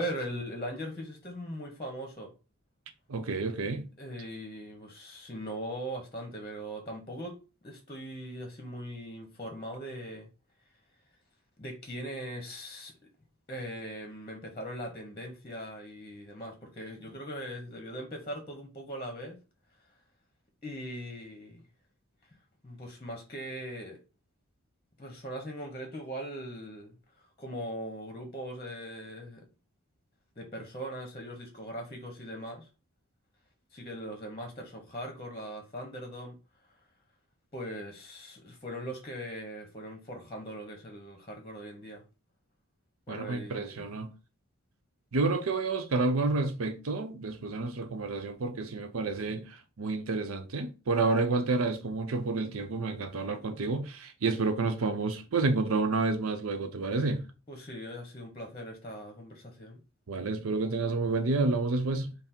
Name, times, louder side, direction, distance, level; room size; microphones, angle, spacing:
voice 1, 0.0-2.3 4.0-7.4 7.6-10.3 11.6-12.9 13.5-19.4 20.6-21.6 22.6-24.0 25.0-29.4 30.4-32.7 33.7-36.4 37.5-42.0 43.1-43.9 49.3-49.4 57.5-59.8 61.0-61.1, equal, 25° left, 0.9 m, -40 dB
voice 2, 3.1-3.9 43.1-44.1 45.1-57.3 60.1-62.2, right 3 dB, 85° right, 0.6 m, -30 dB
5.7 x 2.0 x 4.3 m
head